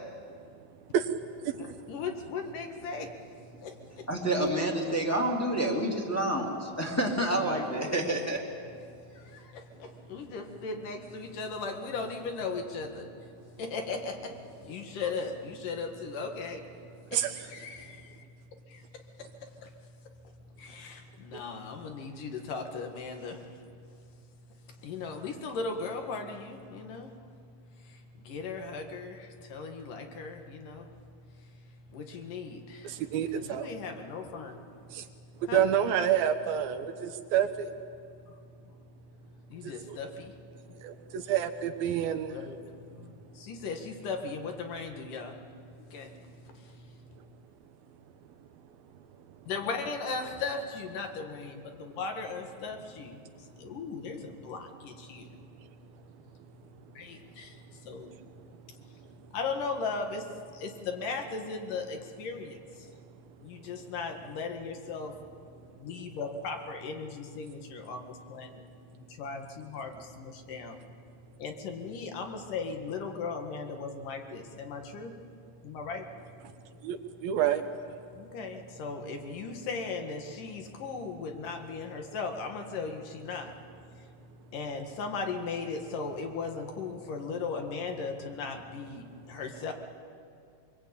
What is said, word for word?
What what Nick say? I said Amanda Steak. I don't do that. We just lounge. I like that. We just sit next to each other like we don't even know each other. You shut up. You shut up too. Okay. Nah, I'm gonna need you to talk to Amanda. You know, at least a little girl part of you, you know? Get her, hug her, tell her you like her, you know? What you need. What you need to talk. We ain't having no fun. We huh? don't know how to have fun. We're just stuffy. You just, just stuffy? Just happy being... She said she's stuffy, and what the rain do, y'all? Okay. The rain unstuffed you, not the rain, but the water unstuffed you. Ooh, there's a blockage here. Great. So, I don't know, love. It's it's the math is in the experience. You just not letting yourself leave a proper energy signature on this planet. You try too hard to smush down. And to me, I'm gonna say, little girl Amanda wasn't like this. Am I true? Am I right? You, you're right. Okay, so if you saying that she's cool with not being herself, I'm gonna tell you she not. And somebody made it so it wasn't cool for little Amanda to not be herself.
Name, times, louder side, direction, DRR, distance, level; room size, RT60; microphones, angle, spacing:
voice 1, 0.9-1.9 17.1-17.3 32.8-33.7 34.9-35.1 35.4-37.7 39.6-40.0 40.7-42.4 47.2-47.3 55.6-55.7 58.1-58.5 58.8-59.3 65.6-65.7 76.8-77.6, right 9 dB, 80° right, 8 dB, 3.0 m, -29 dB
voice 2, 1.6-4.1 7.4-7.9 8.9-33.0 33.3-35.6 38.1-41.2 42.2-47.2 49.5-55.4 55.6-56.1 56.9-58.3 58.7-62.9 63.4-65.1 65.8-76.9 78.1-89.7, left 4 dB, 65° left, 4 dB, 3.2 m, -38 dB
voice 3, 4.1-8.4, right 1 dB, 5° left, -1 dB, 2.2 m, -28 dB
24.0 x 22.5 x 8.6 m, 2.4 s
omnidirectional pair, 4.3 m